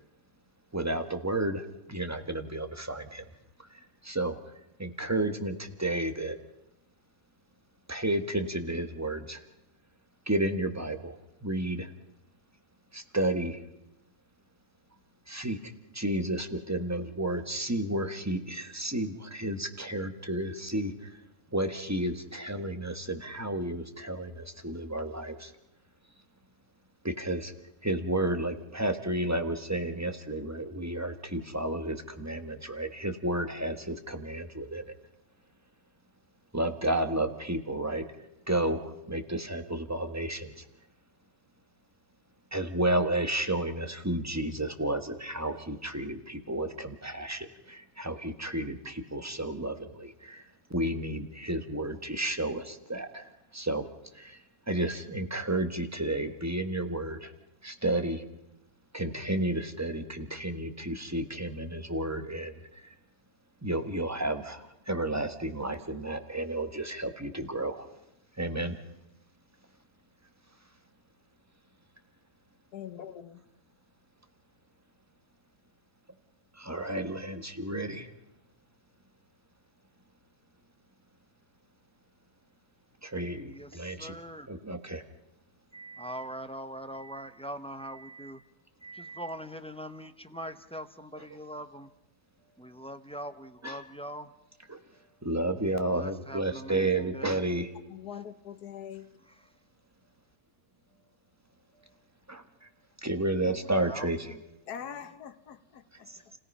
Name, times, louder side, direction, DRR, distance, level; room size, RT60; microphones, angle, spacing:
voice 1, 0.7-3.2 3.7-4.4 4.8-6.4 7.9-9.4 10.3-11.9 12.9-13.6 15.3-21.2 21.5-25.5 27.0-27.5 27.8-34.9 36.5-38.0 38.5-40.6 42.5-50.4 50.7-53.9 54.1-57.3 57.6-58.2 58.9-62.9 63.6-67.9 68.4-68.8 76.6-78.1 83.0-84.1 84.5-85.0 85.7-86.2 87.0-87.3 88.0-88.3 88.8-89.3 93.6-93.8 94.7-94.8 95.2-97.7 102.3-102.4 103.0-104.3, right 1 dB, 10° right, 7 dB, 1.5 m, -32 dB
voice 2, 72.7-73.4 97.9-99.1 104.7-106.1, left 8 dB, 85° left, 9 dB, 1.6 m, -43 dB
voice 3, 83.4-84.5 86.0-88.4 88.9-92.0 92.4-94.6 94.9-95.2 95.6-97.4 99.3-99.5 101.7-102.0 103.4-104.4 104.8-105.0 106.0-106.3, equal, 5° left, 9 dB, 0.6 m, -43 dB
30.0 x 17.0 x 5.6 m, 0.86 s
omnidirectional pair, 1.6 m